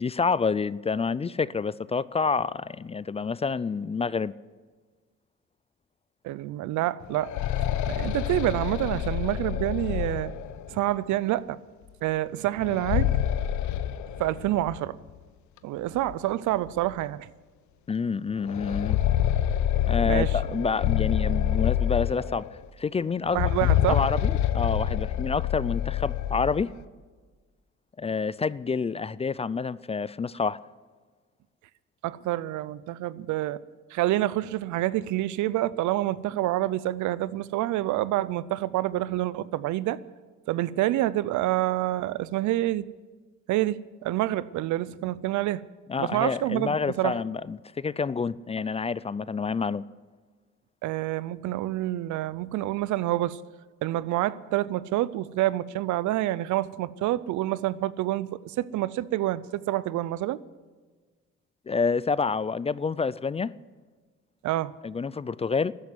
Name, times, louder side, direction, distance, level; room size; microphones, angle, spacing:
voice 1, 0.0-4.3 17.9-19.0 19.9-22.5 22.8-23.5 23.9-26.7 28.0-30.6 45.9-49.8 61.7-63.5 64.8-65.7, left 5 dB, 20° left, 0.4 m, -28 dB
voice 2, 6.2-7.3 7.9-10.3 10.7-11.6 12.0-13.1 14.2-15.0 15.6-17.3 20.0-20.3 23.3-24.0 32.0-33.6 33.9-40.0 40.5-42.8 43.5-45.6 46.0-47.2 50.8-53.4 53.8-60.4 64.4-64.7, right 15 dB, 90° right, 0.6 m, -27 dB
sound 1, 7.0-10.8 12.6-14.8 15.1-15.2 16.1-16.2 16.7-16.8 18.4-22.6 23.3-26.6, left 11 dB, 75° left, 0.8 m, -27 dB
13.0 x 9.4 x 9.6 m
cardioid pair, 100°, 29 cm